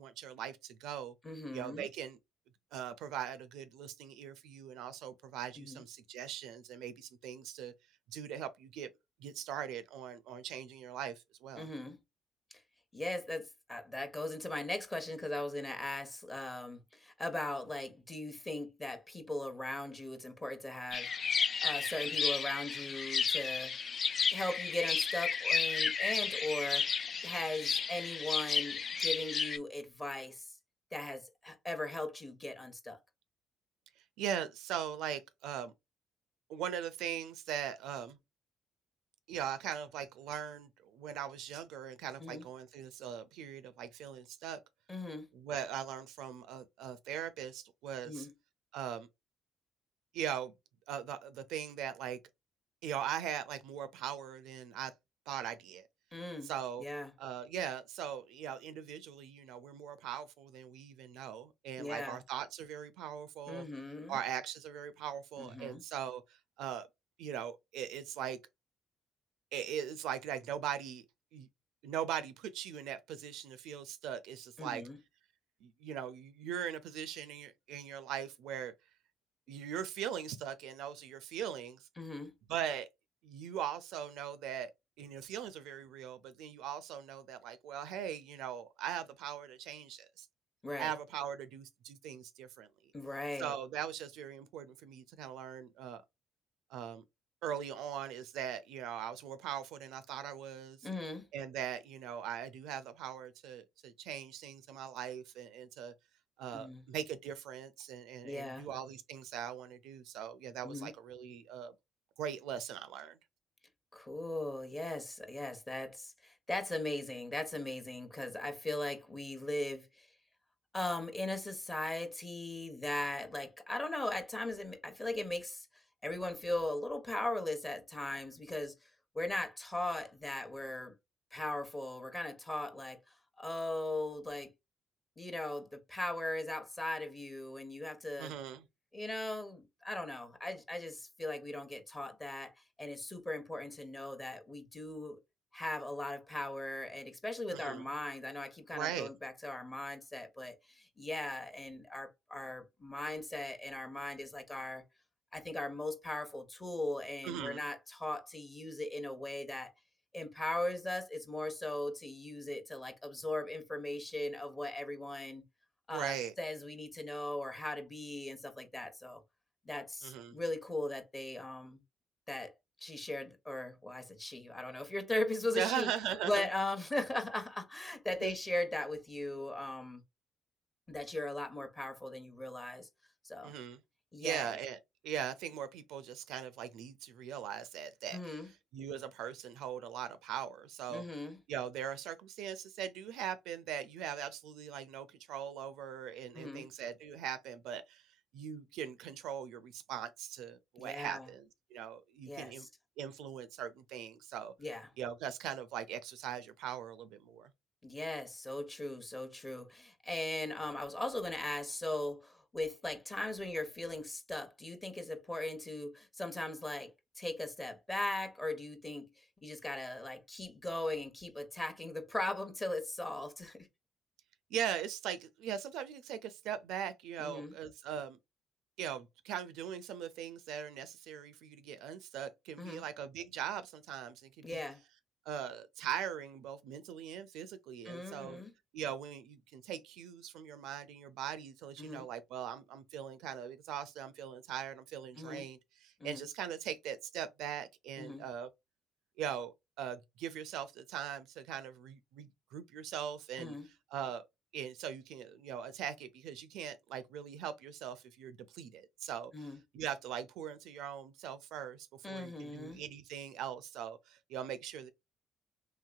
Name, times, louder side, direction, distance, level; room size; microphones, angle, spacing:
voice 1, 0.0-1.1 1.5-2.2 2.7-7.7 8.1-8.9 9.2-11.7 34.2-35.7 36.5-38.2 39.3-44.6 45.3-48.3 48.7-49.1 50.1-50.5 50.9-52.2 52.8-54.9 55.3-55.9 56.4-56.8 57.2-63.7 64.1-66.2 66.6-66.9 67.2-68.4 69.5-71.1 71.3-71.5 71.8-74.8 75.6-78.7 79.5-81.9 82.5-82.9 83.2-84.7 85.0-90.3 90.8-92.7 93.4-96.0 96.7-97.0 97.4-100.8 101.3-105.9 106.4-111.8 112.2-113.2 138.2-138.7 147.5-147.9 148.7-149.1 157.2-157.6 165.9-166.3 170.0-170.4 175.5-176.5 178.2-178.3 183.4-183.8 184.2-188.2 188.7-191.0 191.5-198.0 198.3-202.7 203.0-204.5 205.0-207.5 224.5-228.2 228.8-234.6 235.3-238.4 238.7-248.5 249.2-253.6 253.9-254.3 254.5-259.3 259.7-264.9, right 9 dB, 85° right, 0.4 m, -41 dB
voice 2, 1.2-1.9 5.6-5.8 11.6-12.0 12.5-12.6 12.9-21.1 21.6-23.7 24.3-26.9 27.2-30.5 30.9-33.0 42.2-42.4 44.9-45.3 48.0-48.3 56.1-56.5 56.8-57.1 61.8-62.2 63.5-64.2 65.4-65.8 74.6-75.0 82.0-82.3 90.6-90.9 92.9-93.5 100.8-101.3 106.5-106.8 108.2-108.7 110.6-110.9 113.9-120.1 120.7-125.7 126.0-128.9 129.1-131.0 131.3-134.5 135.2-138.3 138.9-145.2 145.5-154.8 155.3-159.7 160.1-165.4 165.9-169.2 169.6-171.8 172.3-172.5 172.8-175.9 176.2-180.0 180.9-182.9 183.2-183.5 184.1-184.5 188.1-188.5 190.9-191.4 196.3-196.7 200.8-201.3 202.3-202.7 204.6-204.9 207.8-223.7 227.2-227.5 232.6-232.9 234.4-234.8 237.8-238.5 241.8-242.1 245.2-245.5 246.0-246.2 248.0-248.3 253.4-253.7 259.3-259.6 262.0-262.8, left 1 dB, 20° left, 0.9 m, -39 dB
sound 1, 20.9-29.6, left 6 dB, 50° left, 0.3 m, -33 dB
3.0 x 2.9 x 2.4 m
cardioid pair, 75°, 0 cm